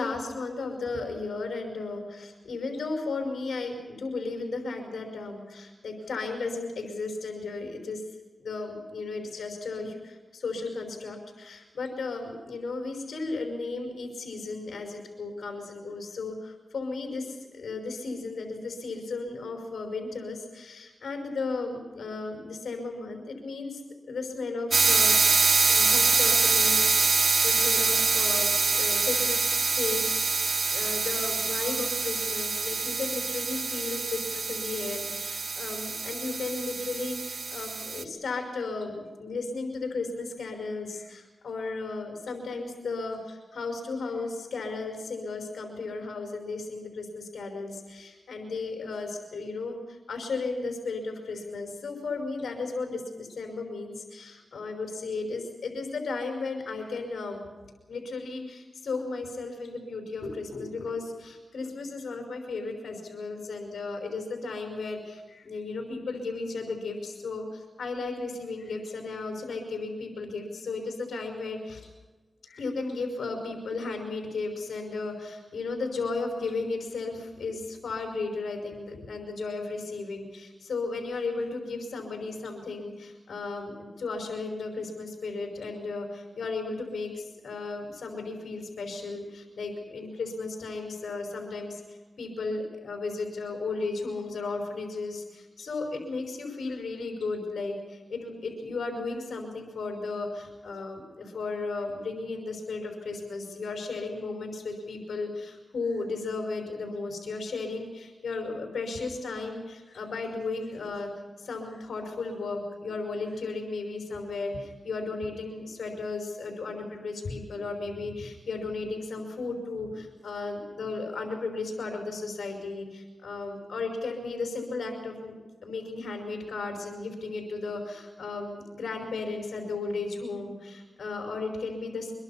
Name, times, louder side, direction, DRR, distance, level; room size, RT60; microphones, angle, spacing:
voice 1, 0.0-8.0 8.4-23.8 24.1-28.5 28.7-49.8 50.1-57.5 57.9-71.9 72.4-111.1 111.4-125.4 125.6-132.1, left 3 dB, 85° left, 1 dB, 5.0 m, -35 dB
sound 1, 24.7-38.0, right 4 dB, 60° right, 1.0 m, -25 dB
25.5 x 23.0 x 5.7 m, 1.2 s
cardioid pair, 65°, 0 cm